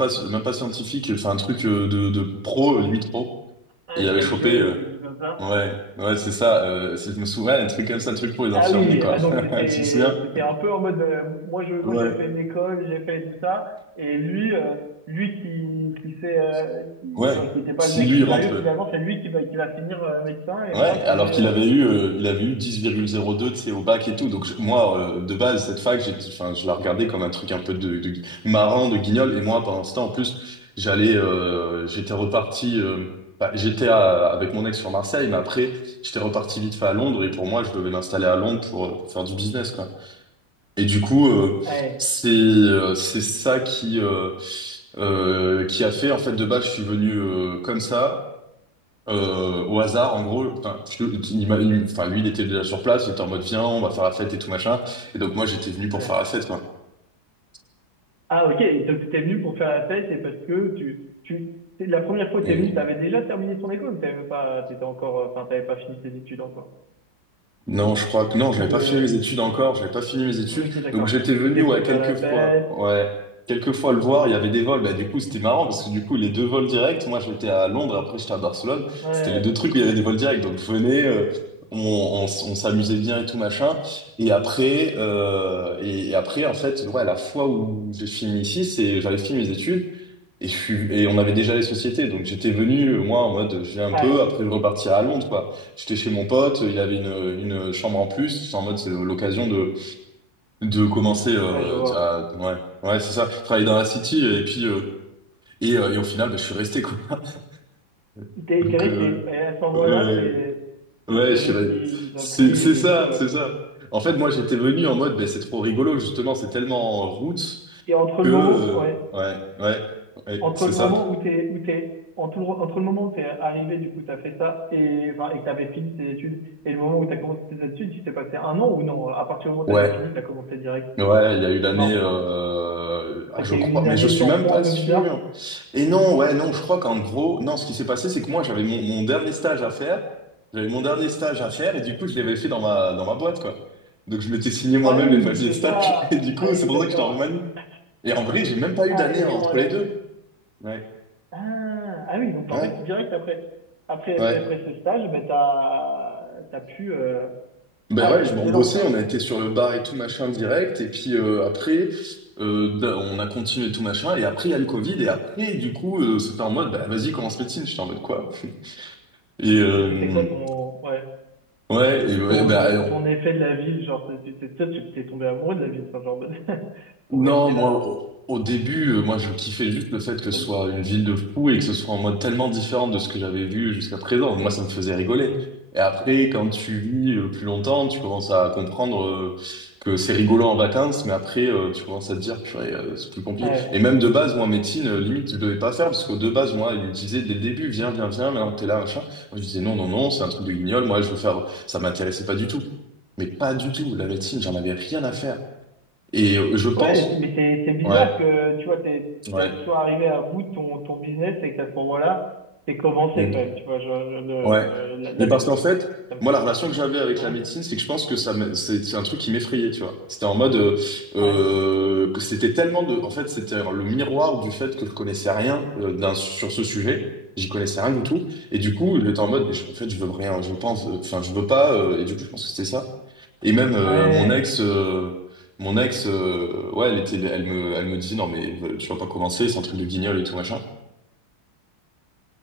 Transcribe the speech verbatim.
pas, même pas scientifique, enfin un truc euh, de, de pro, limite pro. Et il avait chopé, Intellectuel, euh, comme ça. ouais, ouais, c'est ça, euh, c'est- je me souviens, un truc comme ça, un truc pro, ils ont Ah emmené oui, quoi. ah, donc Tu te souviens? c'était c'était un peu en mode euh, moi je moi j'ai Ouais, fait une école, j'ai fait tout ça et lui euh, lui qui qui fait euh, qui, ouais. enfin, qui était pas le Si mec lui le il plus sérieux rentre. finalement c'est lui qui va qui va finir euh, médecin et Ouais, moi qui alors vais qu'il euh, avait eu, euh, il avait eu dix virgule zéro deux, tu sais, au bac et tout. Donc, je- moi, euh, de base, cette fac, j'ai, enfin, je la regardais comme un truc un peu de, de marrant, de guignol. Et moi, pendant ce temps, en plus, j'allais, euh, j'étais reparti, euh, bah, j'étais à- avec mon ex sur Marseille, mais après, j'étais reparti vite fait à Londres. Et pour moi, je devais m'installer à Londres pour, euh, pour faire du business, quoi. Et du coup, euh, ouais, c'est euh, c'est ça qui, euh, euh, qui a fait, en fait, de base, je suis venu euh, comme ça euh, au hasard, en gros, enfin, je- il m'a- il- enfin, lui, il était déjà sur place, il était en mode, viens, on va faire la fête et tout machin. Et donc, moi, j'étais venu pour faire la ouais. fête, quoi. Ah ok, donc tu étais venu pour faire la fête et parce que tu tu c'est la première fois que tu es venu, tu avais déjà terminé ton école, tu même pas t'étais encore euh, enfin t'avais pas fini tes études encore. Non, je crois que non, j'avais pas fini mes études Que encore, j'avais pas fini mes études. ok Donc, d'accord. j'étais venu, T'étais ouais, venu faire la quelques fois. fête. Ouais, quelques fois le voir, il y avait des vols. Bah, du coup, c'était marrant parce que du coup, les deux vols directs, moi, j'étais à Londres, après, j'étais à Barcelone. C'était les deux trucs où il y avait des vols directs. Donc, je venais, euh, on, on, s- on s'amusait bien et tout machin. Et après, euh, et, et après, en fait, ouais, la fois où j'ai fini ici, c'est, j'avais fini mes études. Et, je suis, et on avait déjà les sociétés, donc j'étais venu, moi, en mode, je viens un peu, Ouais. après je repartirai à Londres, quoi. J'étais chez mon pote, il avait une, une chambre en plus, c'est en mode, c'est l'occasion de, de commencer Ouais, je euh, vois. à, ouais, ouais, c'est ça, travailler dans la city, et puis, euh, et, euh, et au final, bah, je suis resté, quoi. T'es t'es Donc, resté. Et euh, à ce moment-là, ouais, c'est ils ouais, je t'ont suis resté. repris, ils ont C'est, c'est pris du coup. ça, c'est euh, ça. En fait, moi, j'étais venu en mode, bah, c'est trop rigolo, justement, c'est tellement en route Et entre que, le moment, euh, ouais, ouais, ouais, ouais, entre c'est le moment où ça. t'es, où t'es, entre, le- entre le moment où t'es arrivé, du coup, t'as fait ça et, enfin, et que t'avais fini tes études et le moment où t'as commencé tes études, il s'est passé un an ou non? À partir du moment où t'avais fini, Ouais, t'as commencé direct? ouais, il y a eu l'année, Non. euh, ah, je T'as eu crois, une mais je année de suis même lancement pas un peu sûr. bizarre? Et non, ouais, non, je crois qu'en gros, non, ce qui s'est passé, c'est que moi, j'avais mon, mon dernier stage à faire. J'avais mon dernier stage à faire et du coup, je l'avais fait dans ma, dans ma boîte, quoi. Donc, je m'étais signé Ah moi-même les oui, papiers de c'est stage et du ça! coup, Ah c'est oui, pour ça que j'étais en d'accord. Roumanie. Et en vrai, j'ai même pas eu Ah oui, d'année d'accord, entre les ouais. deux. Ouais, Ah, ah oui, donc en fait, ouais, direct après, après, ouais. après ce stage, ben, t'as, t'as pu. euh, Ben Ah, ouais, je t'as me fait rebossais, on a été sur le bar et tout machin direct, et puis euh, après, euh, ben, on a continué tout machin, et après il y a le Covid, et après, du coup, euh, c'était en mode, bah vas-y, commence médecine, j'étais en mode quoi? Et C'était quoi euh, ton. Ouais. ouais, et ouais, Ton, ton, bah, ton effet de la ville, genre, t'es t'es- toi, tu t'es tombé amoureux de la ville, enfin, genre, pour non, rester moi, là. au, au début, euh, moi, je kiffais juste le fait que ce soit une ville de fou et que ce soit en mode tellement différent de ce que j'avais vu jusqu'à présent. Moi, ça me faisait rigoler. Et après, quand tu vis euh, plus longtemps, tu commences à comprendre euh, que c'est rigolo en vacances, mais après, euh, tu commences à te dire, purée, euh, c'est plus compliqué. Et Ouais. même de base, moi, médecine, euh, limite, je devais pas faire, parce que de base, moi, il me disait dès le début, viens, viens, viens, maintenant que t'es là, machin. Moi, je disais, non, non, non, c'est un truc de guignol, moi, je veux faire, ça m'intéressait pas du tout. Mais pas du tout. La médecine, j'en avais rien à faire. Et euh, je Ouais, pense, mais c'est c'est ouais, bizarre que, tu vois, t'es, t'as- tu ouais, sois arrivé à bout de ton, ton business et qu'à ce moment-là, t'aies commencé quand même, mm, tu vois, je, je- ouais. le- la, la Mais parce qu'en médecine. fait, Ça me moi, la fait. relation que j'avais avec la Ouais. médecine, c'est que je pense que ça, me- c'est c'est un truc qui m'effrayait, tu vois. C'était en mode, euh, Ouais. euh, que c'était tellement de, en fait, c'était le miroir du fait que je connaissais rien euh, d'un- sur ce sujet. J'y connaissais rien du tout. Et du coup, j'étais en mode, mais je- en fait, je veux rien, je pense, euh, enfin, je veux pas. euh, et du coup, je pense que c'était ça. Et même euh, mon ex, Ouais. euh, mon ex, euh, ouais, elle était, elle me, elle me disait, non mais euh, tu vas pas commencer, c'est un truc de guignol et tout machin.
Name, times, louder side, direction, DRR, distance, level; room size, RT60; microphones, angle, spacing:
voice 1, 0.0-3.3 4.0-4.8 5.4-10.1 11.8-12.1 17.1-17.4 17.8-18.6 20.7-33.1 33.4-40.2 40.8-48.2 49.1-56.6 62.4-62.7 67.7-72.5 72.8-73.1 73.5-81.4 81.7-89.8 90.4-99.9 100.6-104.8 105.6-107.4 108.2-108.3 108.8-109.2 109.7-110.3 111.1-113.5 113.9-117.8 118.2-118.9 119.1-119.8 120.3-120.4 120.7-120.9 129.7-129.9 131.0-140.0 140.5-143.5 144.1-147.4 148.0-149.9 150.6-150.8 152.5-152.7 154.2-154.4 157.9-168.9 169.4-170.3 171.7-172.9 177.1-178.0 178.3-185.3 185.7-202.6 203.2-205.4 206.1-207.1 207.8-208.1 209.2-209.5 213.2-213.4 214.4-214.7 215.2-215.8 216.2-227.0 227.4-232.8 233.2-240.6, right 1 dB, ahead, 2 dB, 3.3 m, -22 dB
voice 2, 3.9-5.4 8.5-14.8 15.1-21.6 41.7-42.0 55.9-56.1 58.3-60.9 61.3-61.4 61.8-66.7 68.6-69.1 69.5-69.6 70.5-71.1 71.5-72.7 79.0-79.5 93.9-94.2 101.5-102.0 108.4-110.5 111.1-113.3 117.9-118.9 120.4-121.9 122.2-126.4 126.7-130.8 131.7-131.9 133.4-135.1 144.8-146.1 146.4-147.2 148.9-149.7 151.3-153.4 153.9-154.6 154.8-157.3 158.0-158.2 158.4-158.8 169.8-171.1 172.3-177.9 180.3-180.5 185.2-185.4 193.4-193.7 206.8-209.0 209.4-212.3 212.7-215.4 216.1-216.2 217.2-217.3 221.2-221.4 233.8-234.3, right 2 dB, 55° right, 3 dB, 3.5 m, -23 dB
24.5 x 20.0 x 8.5 m, 0.81 s
omnidirectional pair, 2.2 m